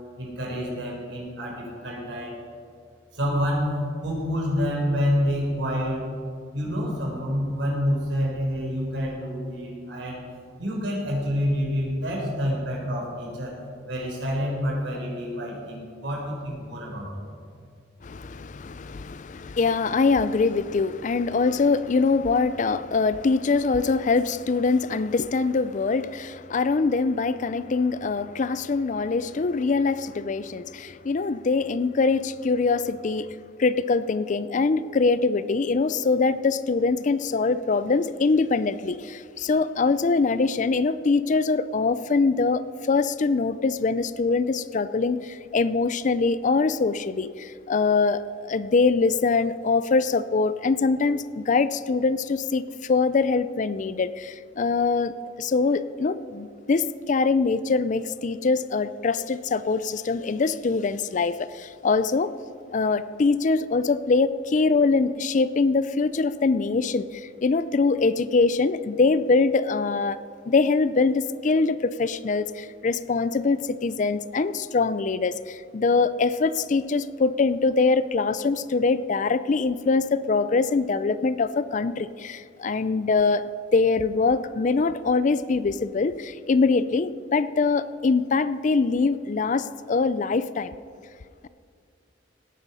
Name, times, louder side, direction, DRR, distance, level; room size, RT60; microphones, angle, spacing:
voice 1, 0.2-2.4 3.1-6.0 6.5-10.2 10.6-13.6 13.8-17.1, equal, 70° right, -2 dB, 4.3 m, -28 dB
voice 2, 18.0-33.3 33.6-62.3 62.7-70.2 70.5-90.7, left 4 dB, 40° left, 15 dB, 0.4 m, -23 dB
17.5 x 10.0 x 5.5 m, 2.2 s
head